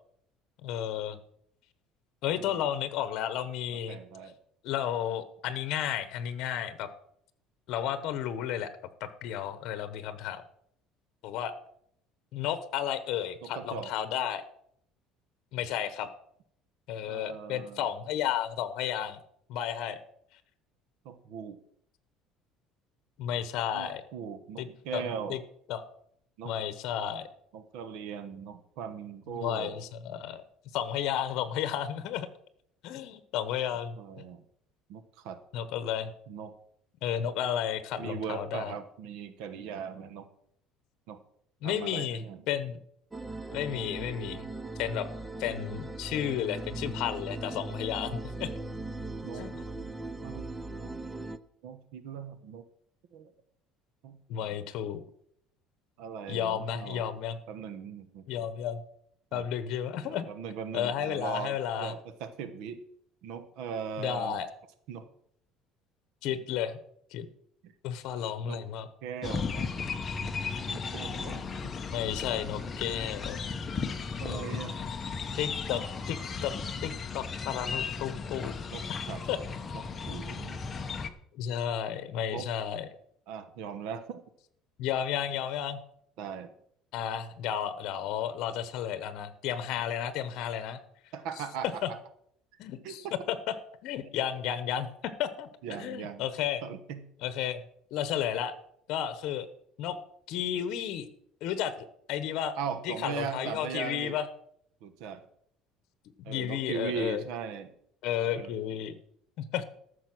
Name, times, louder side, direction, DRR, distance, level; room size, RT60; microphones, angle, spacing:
voice 1, 0.6-1.2 2.2-4.0 4.6-6.9 7.7-8.7 9.0-10.4 11.2-11.5 12.3-14.4 15.5-16.1 16.9-19.2 19.5-20.0 23.2-24.0 24.6-25.0 25.3-25.4 25.7-25.8 26.4-27.3 29.3-30.4 30.7-32.3 32.8-34.3 35.5-36.1 37.0-38.7 41.6-42.8 43.5-44.4 44.8-45.1 45.4-48.5 49.3-49.6 54.3-55.1 56.3-57.4 58.3-58.8 59.3-60.3 60.7-61.9 64.0-64.5 66.2-66.8 67.1-67.3 67.8-68.9 71.9-73.4 74.3-74.7 75.4-75.8 76.1-76.5 76.8-78.5 79.3-79.4 81.3-82.9 84.8-85.8 86.9-90.8 91.8-91.9 92.6-93.4 93.8-96.6 97.2-97.6 97.9-98.5 98.9-99.5 99.8-100.0 100.3-101.1 101.4-101.7 102.1-102.5 102.8-104.3 106.3-107.2 108.0-109.0 109.4-109.6, left 10 dB, 55° left, 13 dB, 1.1 m, -32 dB
voice 2, 2.3-2.6 3.9-4.3 13.4-13.9 17.0-17.8 21.0-21.6 23.7-25.4 26.4-26.5 27.5-29.8 34.0-34.4 34.9-35.4 36.3-36.5 38.0-40.3 41.1-41.2 41.6-42.4 49.2-49.5 50.2-50.5 50.8-50.9 51.6-52.6 53.1-53.3 54.0-54.2 56.0-57.0 57.5-58.3 59.3-59.5 60.0-62.8 63.2-64.4 64.9-65.0 67.6-67.7 68.5-68.6 69.0-69.7 70.7-71.7 74.2-74.8 78.7-79.2 80.1-80.6 82.3-82.5 83.3-84.2 86.2-86.5 91.1-92.0 92.8-93.1 95.6-96.2 96.6-97.0 102.6-104.2 104.8-105.2 106.2-107.7 108.3-108.5, right 7 dB, 70° right, 11 dB, 1.1 m, -39 dB
sound 1, 43.1-51.4, right 2 dB, 5° right, 0.5 m, -39 dB
sound 2, 69.2-81.1, left 5 dB, 20° left, 0.8 m, -35 dB
13.5 x 6.5 x 6.2 m, 0.69 s
cardioid pair, 170°, 0 cm